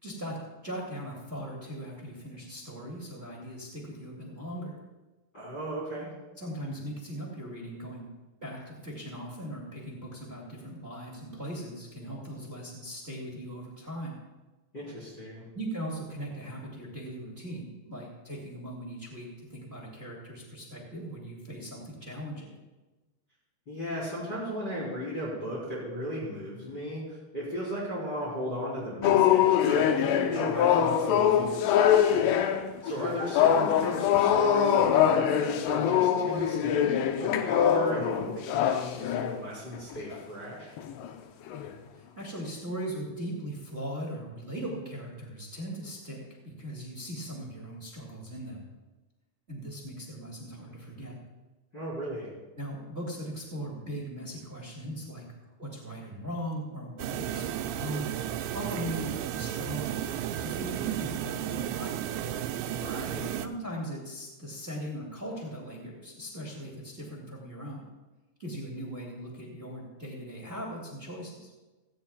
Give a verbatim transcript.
Just jot, jot down a thought or two after you finish the story so the ideas stick with you a bit longer. Oh, okay. Sometimes mixing up your reading, going back to fiction often, or picking books about different lives and places can help those lessons stay with you over time. Interesting. You can also connect a habit to your daily routine, like taking a moment each week to think about a character's perspective when you face something challenging. Yeah, sometimes when I read a book that really moves me, it feels like I want to hold on to the message and then jump out of it. So are there certain books that just take lessons stay fresh? Actually, stories with deeply flawed or relatable characters tend to stick because you see some of your own struggles in them, and this makes their lessons hard to forget. Oh, really? Now, books that explore big, messy questions like what's right and wrong, or what is wrong, often make you strong. Sometimes it's the setting or culture that lingers, especially if it's different from your own. It gives you a new way to look at your day-to-day habits and choices.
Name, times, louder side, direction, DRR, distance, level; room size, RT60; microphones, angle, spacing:
voice 1, 0.0-4.7 6.4-8.1 8.4-14.2 15.5-22.5 32.9-33.2 41.9-48.6 49.5-51.2 52.5-58.2 58.5-62.0 63.4-67.8 68.4-71.5, equal, 30° right, -2 dB, 1.1 m, -39 dB
voice 2, 5.3-6.1 14.7-15.4 23.7-32.3 32.8-40.7 51.7-52.3 62.6-63.4, equal, 25° left, -7 dB, 4.2 m, -36 dB
sound 1, 29.0-39.4 39.9-40.2 40.8-41.1 41.5-41.7, left 9 dB, 75° left, 2.8 m, -24 dB
sound 2, 57.0-63.5, right 11 dB, 85° right, 3.0 m, -33 dB
17.5 x 16.0 x 2.4 m, 1.2 s
omnidirectional pair, 5.2 m